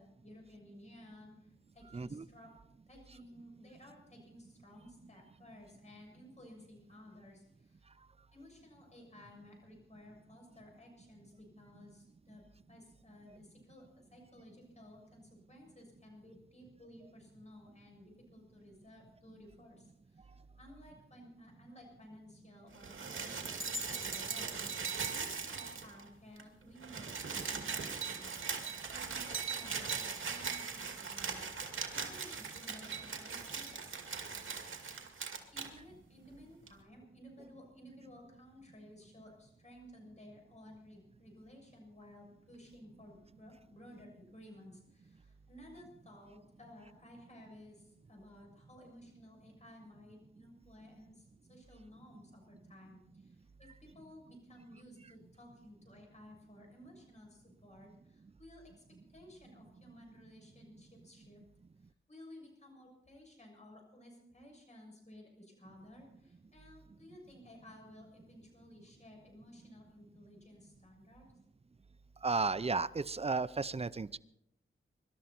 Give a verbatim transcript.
European Union taking Hmm. strong taking they are taking strong step first and influencing others. Emotional A I might require faster actions because the phys- uh, the psycho- psychological consequences can be deeply personal and difficult to, reserve, to reverse. Unlike, fin- uh, unlike financial or political errors, emotional harm can linger beyond judgment, leaving society uneasy and uneasy in the shortest terms. In the, mean- in the meantime, individual, individual countries should strengthen their own reg- regulation while pushing for bro- broader agreements. Another thought uh, I have is about how emotional A I might influence social norms over time. If people become used to talking to A I for emotional support, will expectation of human relationships shift? Will we become more patient or less patient with each other? And do you think A I will eventually shape emotional intelligence standards? Uh, yeah, it's uh, fascinating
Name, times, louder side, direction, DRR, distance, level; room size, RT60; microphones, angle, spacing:
voice 1, 0.0-2.5 2.9-7.9 8.3-28.4 28.9-34.4 35.5-61.4 62.1-71.3, left 1 dB, 35° left, 1 dB, 7.0 m, -56 dB
voice 2, 1.9-2.3 72.2-74.2, right 4 dB, 30° right, 15 dB, 0.6 m, -33 dB
sound 1, 22.7-26.1 26.4-26.5 26.7-35.7 36.7-36.8, right 5 dB, 75° right, 2.4 m, -40 dB
25.5 x 12.5 x 4.3 m, 0.78 s
wide cardioid pair, 95°, 21 cm